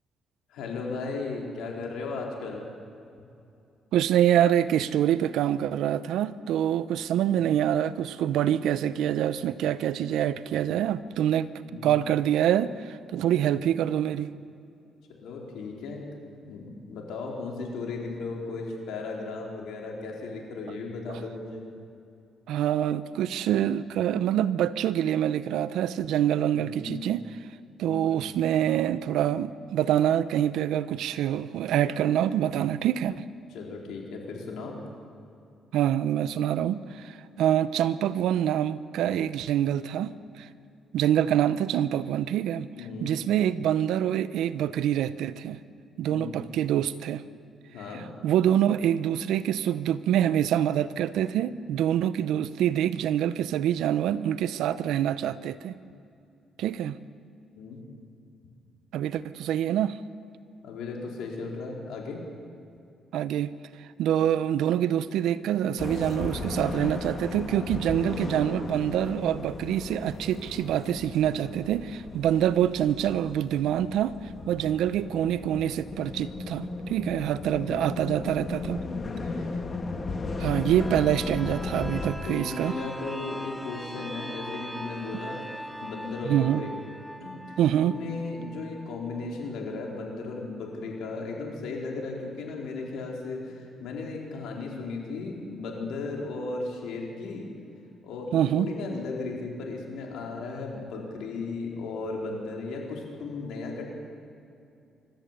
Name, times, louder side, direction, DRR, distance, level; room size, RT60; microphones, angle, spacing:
voice 1, 0.5-2.6 7.2-7.3 11.6-11.9 13.3-13.6 15.2-16.0 16.4-21.6 26.5-27.0 27.8-28.1 33.5-34.8 42.7-43.1 46.1-46.4 47.7-48.0 57.5-57.8 60.6-62.2 77.5-77.8 78.9-79.2 82.0-85.4 85.8-86.7 87.2-87.4 87.8-97.5 98.0-103.9, left 3 dB, 85° left, -1 dB, 4.5 m, -36 dB
voice 2, 3.9-11.5 11.8-14.3 22.5-27.2 27.8-33.2 35.7-40.5 40.9-42.7 43.0-45.6 46.0-47.2 47.9-55.8 56.6-56.9 58.9-60.0 63.1-63.5 63.8-74.1 74.5-78.8 80.4-82.8 86.3-86.6 87.6-88.0 98.3-98.7, right 11 dB, 85° right, 14 dB, 0.8 m, -26 dB
sound 1, 65.8-82.1, left 3 dB, 40° left, 2.2 m, -35 dB
sound 2, 80.4-90.0 90.4-90.5, equal, ahead, 1.1 m, -41 dB
25.5 x 13.5 x 8.4 m, 2.6 s
cardioid pair, 90°, 0 cm